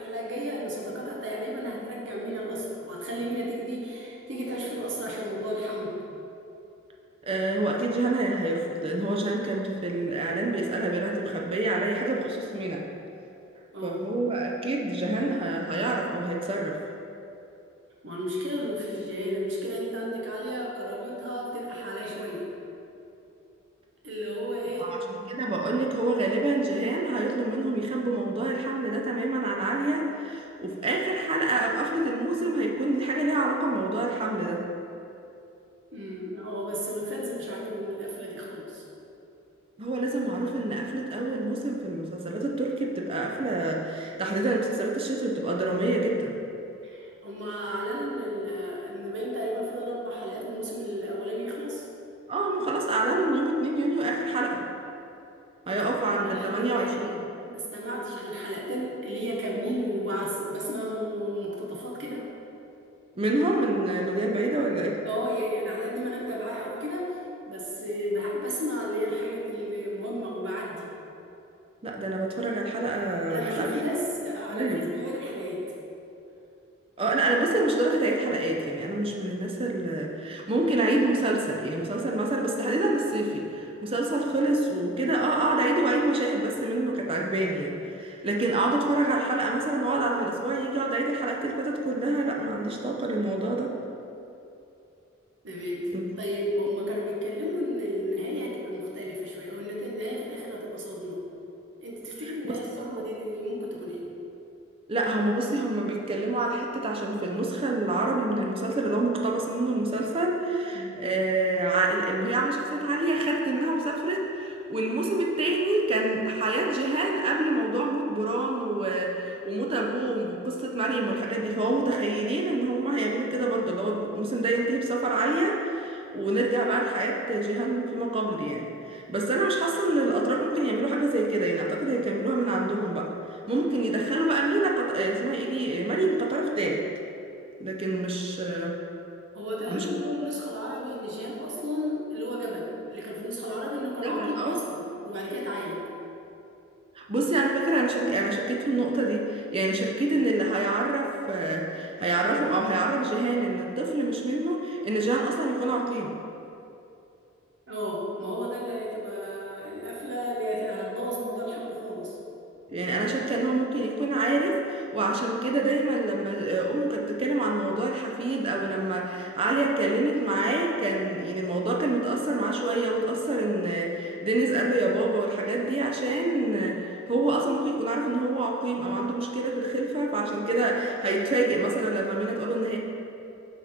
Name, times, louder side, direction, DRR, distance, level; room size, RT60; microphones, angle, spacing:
voice 1, 0.0-6.0 13.7-14.0 18.0-22.5 24.0-25.0 35.9-38.8 46.8-51.8 55.7-57.1 57.4-62.3 65.0-67.2 67.5-70.9 73.3-75.6 95.4-101.2 101.8-104.0 110.7-111.0 139.3-145.8 157.7-162.2, equal, 65° right, -3 dB, 1.2 m, -33 dB
voice 2, 7.2-12.8 13.8-16.8 24.8-34.6 39.8-46.3 52.3-54.6 55.7-57.2 63.2-65.0 71.8-73.7 74.5-74.9 77.0-93.7 95.9-96.0 102.2-102.3 102.8-103.0 104.9-136.8 137.6-138.8 139.7-139.9 144.0-144.6 146.9-156.1 162.7-182.8, right 2 dB, 30° right, 0 dB, 0.6 m, -27 dB
6.0 x 3.6 x 5.7 m, 2.7 s
head